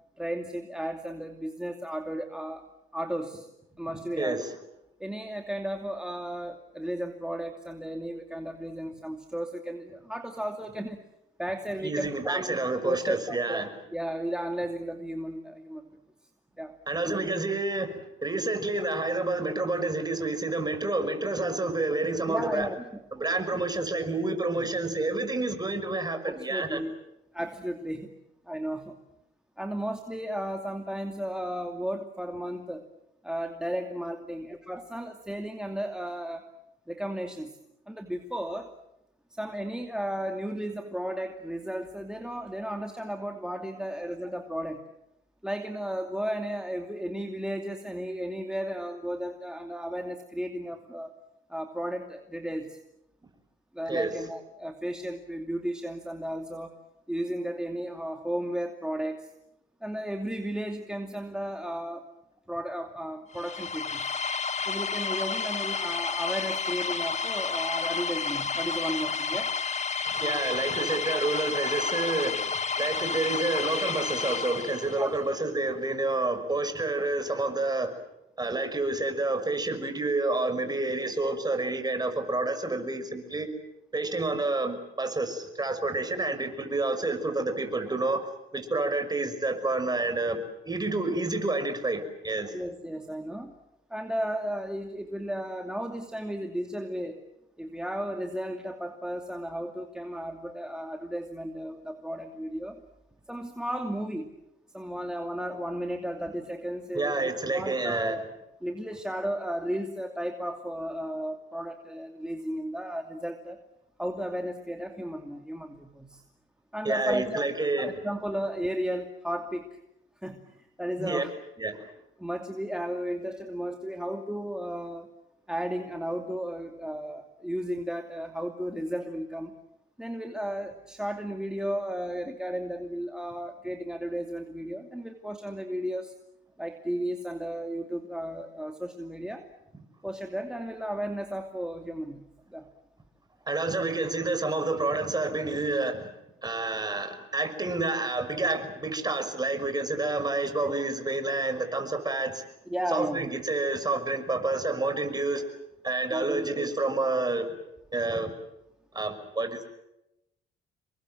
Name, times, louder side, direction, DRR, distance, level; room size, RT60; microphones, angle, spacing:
voice 1, 0.2-2.6 2.9-3.5 3.8-4.4 5.0-11.0 11.4-12.6 12.8-13.6 13.9-15.9 16.6-16.7 17.0-17.2 22.3-23.0 23.5-23.6 24.6-24.7 26.2-27.0 27.3-28.1 28.5-29.0 29.6-32.8 33.2-36.4 36.9-37.5 37.9-38.7 39.3-44.8 45.4-51.1 51.5-52.8 53.7-56.8 57.1-59.3 59.8-62.1 62.5-64.1 64.7-69.5 75.0-75.1 92.5-93.5 93.9-97.2 97.6-102.8 103.3-104.3 104.7-108.2 108.6-113.6 114.0-116.2 116.7-117.5 117.8-119.7 120.2-120.4 120.8-121.3 122.2-125.1 125.5-129.5 130.0-136.1 136.6-139.5 140.0-142.2 142.5-142.7 152.7-153.3 156.1-156.7, equal, 5° right, 4 dB, 2.6 m, -34 dB
voice 2, 4.2-4.5 11.8-13.7 16.9-18.0 18.2-22.7 23.1-26.8 53.9-54.1 70.1-77.9 78.4-83.5 83.9-88.2 88.5-92.5 106.9-108.2 116.8-118.0 121.0-121.2 121.6-121.9 143.5-146.1 146.4-152.4 152.9-155.4 155.8-157.5 157.9-158.3 158.9-159.7, right 2 dB, 20° right, 8 dB, 5.8 m, -29 dB
sound 1, 63.3-75.2, left 5 dB, 35° left, 1.8 m, -31 dB
28.5 x 23.0 x 7.8 m, 0.87 s
cardioid pair, 90°, 20 cm